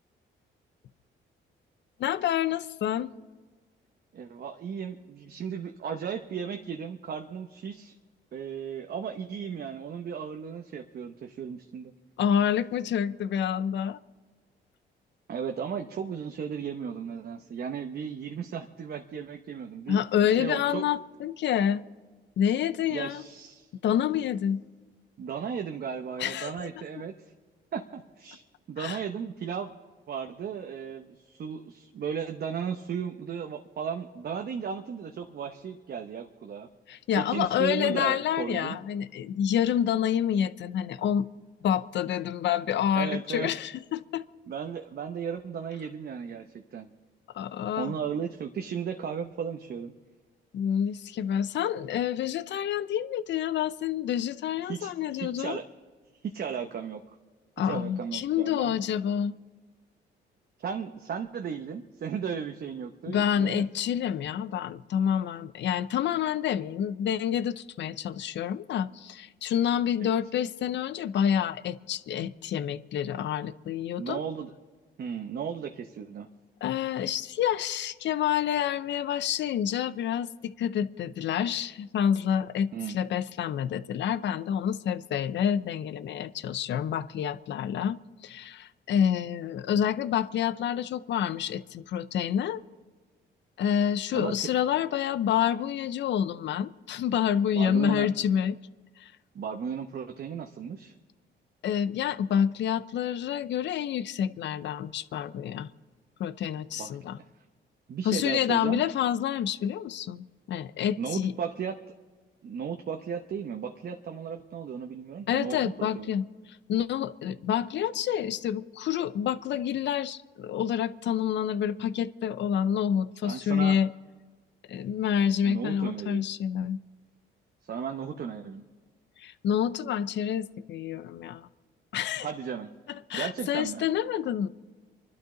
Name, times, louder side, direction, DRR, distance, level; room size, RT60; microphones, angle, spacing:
voice 1, 2.0-3.1 12.2-14.0 19.9-21.8 22.4-23.2 23.8-24.6 26.2-26.7 27.0-27.1 28.8-29.0 36.9-41.3 41.6-44.3 47.3-47.9 50.5-55.6 57.6-59.3 63.1-74.2 76.6-92.6 93.6-98.6 99.0-99.1 101.6-105.7 106.2-107.2 108.0-111.3 115.3-123.9 124.7-126.8 129.2-131.5 131.9-132.3 132.9-134.5, left 9 dB, 65° left, 15 dB, 0.6 m, -28 dB
voice 2, 4.1-7.9 8.3-11.9 15.3-20.0 20.4-20.8 22.9-23.7 25.2-27.1 27.7-29.7 30.1-36.7 37.1-38.8 42.9-43.5 44.5-46.9 47.8-49.9 54.6-55.6 56.2-57.0 57.6-58.7 60.6-63.7 70.0-70.1 74.0-74.5 75.0-76.3 82.7-83.0 94.1-94.5 97.5-98.1 99.3-100.9 106.8-106.9 107.9-108.8 111.0-111.7 112.4-116.1 123.2-123.8 125.4-126.2 127.7-128.6 132.2-132.7 133.1-133.8, right 7 dB, 50° right, 5 dB, 0.9 m, -35 dB
27.0 x 12.0 x 3.8 m, 1.4 s
cardioid pair, 90°, 20 cm